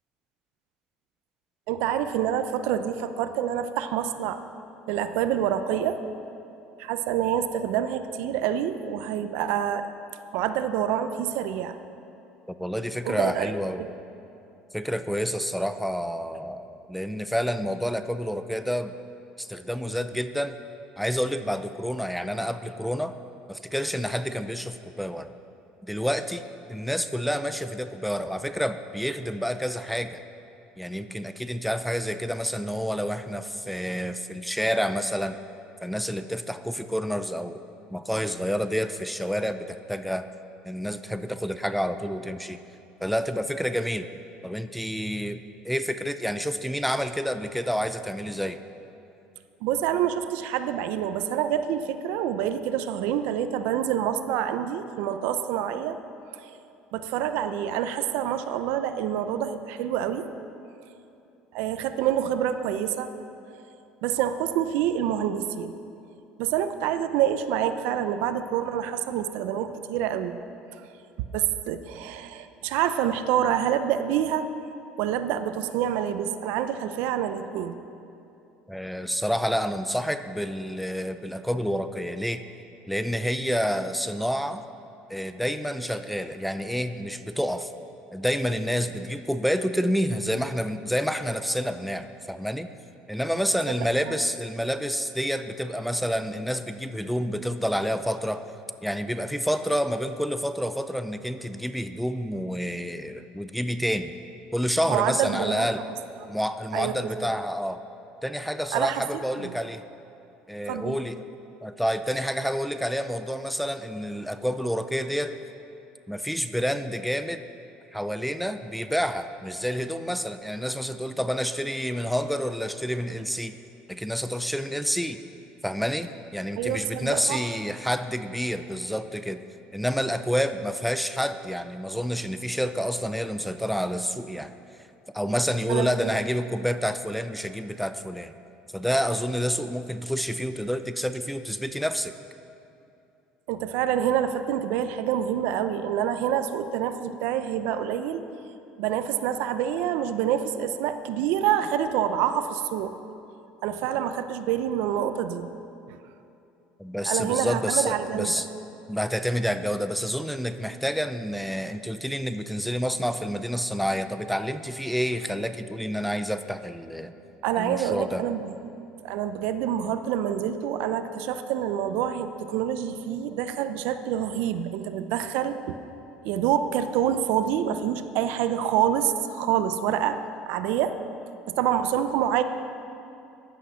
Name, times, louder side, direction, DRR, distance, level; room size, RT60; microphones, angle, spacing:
voice 1, 1.7-4.4 4.9-6.0 6.8-9.9 10.3-11.8 13.0-13.5 13.8-13.9 49.6-56.0 56.4-56.5 56.9-60.3 61.5-63.1 64.0-65.7 66.4-70.4 71.3-74.5 75.0-77.7 94.1-94.2 104.9-105.7 106.7-107.1 108.7-109.5 110.7-111.0 126.6-127.4 135.7-136.2 143.5-148.2 148.8-152.9 153.6-155.5 155.9-156.0 157.1-158.3 167.4-168.5 169.0-175.8 176.2-181.0 181.5-182.4, right 10 dB, 80° right, 10 dB, 0.7 m, -27 dB
voice 2, 12.6-13.8 14.7-18.9 19.4-20.6 21.0-23.1 23.5-25.3 25.8-26.4 26.7-30.2 30.8-35.4 35.8-40.3 40.6-42.6 43.0-44.1 44.4-48.6 78.7-82.4 82.9-84.6 85.1-87.7 88.1-92.7 93.1-98.4 98.8-104.1 104.5-105.8 106.3-107.8 108.2-109.8 110.5-111.2 111.6-115.3 116.1-117.4 117.9-123.5 123.9-125.2 125.6-129.4 129.7-134.5 135.1-138.3 138.7-142.1 156.8-158.5 158.9-167.1 167.6-168.2, equal, ahead, 10 dB, 0.6 m, -28 dB
15.0 x 10.5 x 5.8 m, 2.7 s
supercardioid pair, 105°, 3 cm